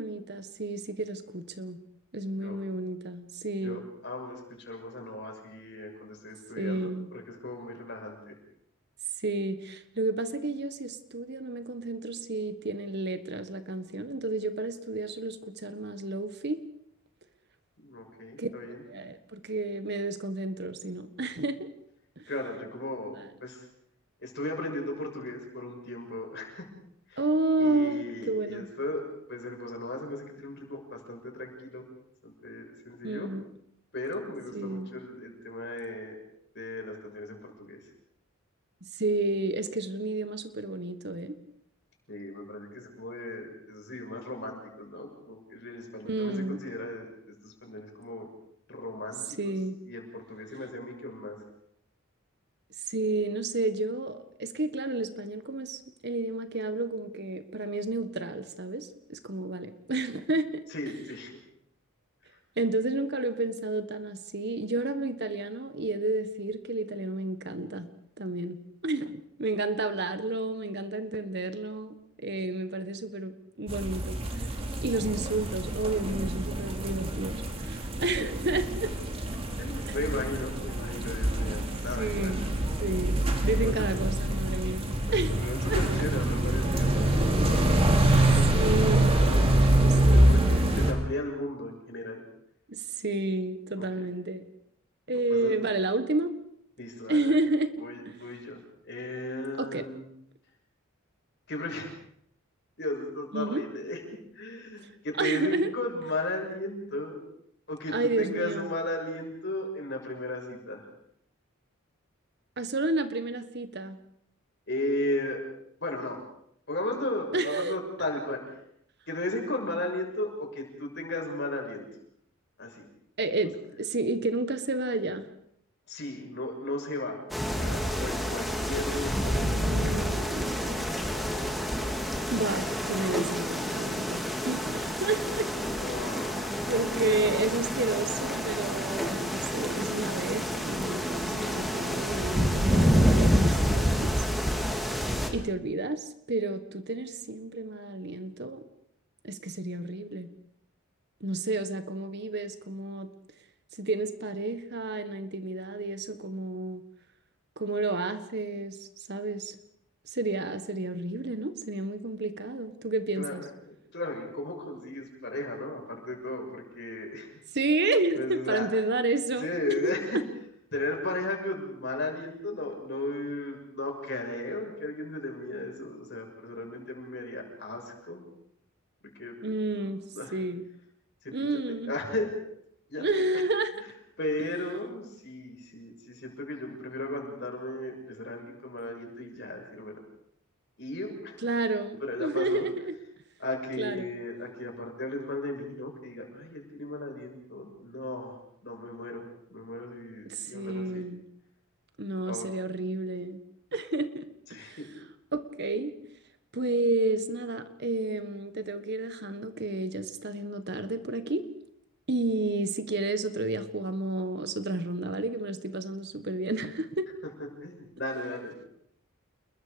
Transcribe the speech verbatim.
bonita, sí, sí que lo escucho. Es muy, muy Yo, bonita. Sí, yo amo escuchar bossa nova así eh, cuando estoy estudiando, sí, porque es como muy relajante. sí. Lo que pasa es que yo si estudio no me concentro si tienen letras la canción. Entonces yo para estudiar suelo escuchar más lofi Ok, que, está bien. eh, porque me desconcentro, si no. Claro, yo como, pues, estuve aprendiendo portugués por un tiempo Oh, qué y, y bueno. esto, pues el bossa nova se me hace que tiene un ritmo bastante tranquilo, bastante sencillo, Mm, pero me gusta mucho sí. el, el tema de, de las canciones en portugués. Sí, es que es un idioma súper bonito, ¿eh? Y me parece que es como de esos idiomas románticos, ¿no? Como que el español también se Mm, considera de, de estos españoles como románticos y sí. el portugués se me hace a mí que aún más. Sí, no sé, yo, es que claro, el español como es el idioma que hablo, como que para mí es neutral, ¿sabes? Es como, vale. Sí, sí. Entonces nunca lo he pensado tan así. Yo ahora hablo italiano y he de decir que el italiano me encanta también. Me encanta hablarlo, me encanta entenderlo, eh, me parece súper bonito. Y los insultos, oh Dios mío, son súper divertidos. Me imagino, me imagino, Dios mío. No, igual. Sí, sí, dicen cada Igual, cosa, madre mía. igual súper chévere hablar varios idiomas. Sí, sí. Porque desafía el mundo en general. Sí, Como que totalmente. Eh, vale, pasa. la última. Listo, dale. Voy, voy yo. Ok. Eh, ¿qué prefieres? Dios, esto está Ujú. horrible. Que te den con mal aliento o que Ay, tú Dios tengas mío. mal aliento en la primera cita. Ah, solo en la primera cita. Eh, bueno, no. Pongámoslo, pongámoslo tal cual. Que te den con mal aliento o que tú tengas mal aliento. Así. Eh, eh, sí, y que nunca se vaya. Sí, no, no se va. O el, o el siguiente sí. Buah, qué nerviosa. Porque es asqueroso, pero no sé, es una vez y, y te olvidas, pero tú tener siempre mal aliento es que sería horrible. No sé, o sea, cómo vives, cómo, si tienes pareja en la intimidad y eso, cómo, cómo lo haces, ¿sabes? Sería, sería horrible, ¿no? Sería muy complicado. ¿Tú qué piensas? Claro, claro, ¿y cómo consigues pareja, no? Aparte de todo, porque, Sí, pues, o para sea, empezar sí, eso. tener pareja con mal aliento, no, no, no creo que alguien se le mida eso. O sea, personalmente a mí me haría asco, porque, Mm, sí. siento que ya te, Mm. ya sé. Pero sí, sí, sí siento que yo prefiero aguantarme, besar a alguien con mal aliento y ya decir, bueno, y Claro. pero ya pasó. A Claro. que, a que aparte hables mal de mí, ¿no? Que digan, ay, él tiene mal aliento. No, no, me muero, me muero si, si hablan así. Sí. No, sería Oh, horrible. sí. Ok. Pues nada, em, te tengo que ir dejando que ya se está haciendo tarde por aquí. Y si quieres, otro día jugamos otra ronda, ¿vale? Que me lo estoy pasando súper bien. Dale, dale.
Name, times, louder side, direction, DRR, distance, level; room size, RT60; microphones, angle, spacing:
voice 1, 0.0-1.8 2.1-3.8 6.6-7.1 9.2-16.6 18.4-18.5 18.9-21.7 22.2-22.3 23.2-23.3 27.2-28.7 33.0-33.4 34.5-34.9 39.0-41.4 46.0-46.6 49.4-49.8 52.9-60.6 62.6-67.9 68.2-68.6 68.8-72.0 72.2-73.3 73.6-74.2 74.8-78.9 79.8-79.9 81.9-85.4 85.7-85.8 88.5-89.2 89.8-90.6 92.7-94.4 95.1-96.3 97.1-97.9 99.6-99.8 103.3-103.7 105.2-105.7 107.9-108.7 112.6-114.0 117.3-117.8 123.2-125.3 129.4-130.9 131.3-131.6 132.3-135.5 136.7-144.1 145.3-148.6 149.2-150.3 151.2-153.1 153.8-156.8 157.6-159.6 160.1-163.4 167.5-169.5 169.8-169.9 179.4-180.0 180.3-180.6 181.3-181.9 183.0-183.7 191.4-192.9 193.8-194.1 200.3-201.2 202.0-203.4 203.7-204.8 205.3-205.9 206.5-211.5 212.1-217.1, right 2 dB, 50° right, 11 dB, 1.5 m, -31 dB
voice 2, 3.6-8.4 17.8-18.8 22.3-23.1 23.4-23.6 24.2-26.6 27.1-27.2 27.6-29.0 29.3-31.8 32.2-33.3 33.9-36.1 36.5-37.8 42.1-48.3 48.7-49.5 49.9-51.4 60.7-61.3 79.6-82.5 83.5-83.8 85.4-87.7 87.9-88.6 89.0-92.2 93.8-94.1 95.3-95.6 96.8-97.4 97.8-98.6 98.8-100.0 101.5-101.9 102.8-104.0 104.3-107.2 107.7-110.9 114.7-115.4 115.8-116.2 116.7-118.5 119.1-121.9 122.6-122.8 125.9-127.2 127.4-129.5 135.8-137.3 163.2-167.3 168.2-168.7 169.4-170.2 170.7-178.3 179.2-179.3 180.1-180.4 181.2-181.3 181.9-182.4 182.9-183.2 184.2-189.9 190.8-191.4 192.0-192.7 193.4-198.4 198.6-199.2 199.5-201.0 202.3-202.5 204.5-204.9 217.6-218.5, left 1 dB, 55° left, 2 dB, 6.5 m, -36 dB
sound 1, 73.7-90.9, right 1 dB, 25° right, 2.7 m, -25 dB
sound 2, 127.3-145.3, equal, ahead, 2.5 m, -28 dB
29.0 x 21.5 x 5.1 m, 0.70 s
head